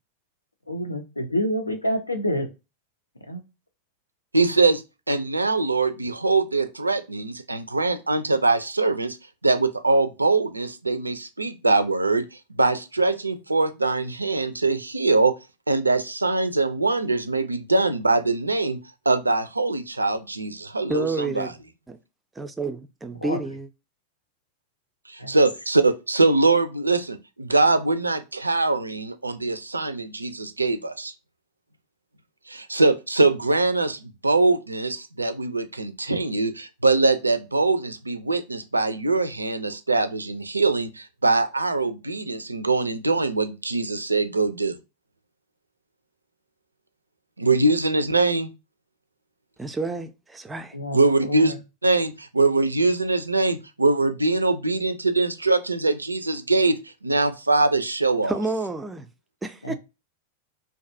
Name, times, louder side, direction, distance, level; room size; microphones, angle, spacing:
voice 1, 0.7-2.5 3.3-3.4 23.2-23.4 25.2-25.3 50.7-51.6 59.6-59.8, equal, 85° left, 0.5 m, -28 dB
voice 2, 4.3-4.8 5.1-9.2 9.4-12.3 12.6-15.3 15.7-18.8 19.1-21.5 25.1-31.1 32.5-44.8 47.4-48.5 50.9-51.5 51.8-58.3, right 3 dB, 85° right, 0.4 m, -22 dB
voice 3, 20.9-21.5 21.9-22.0 22.4-23.7 49.6-50.8 58.2-59.1 59.4-59.8, right 3 dB, 10° right, 0.4 m, -29 dB
2.6 x 2.2 x 2.6 m
figure-of-eight pair, 90°, 0 cm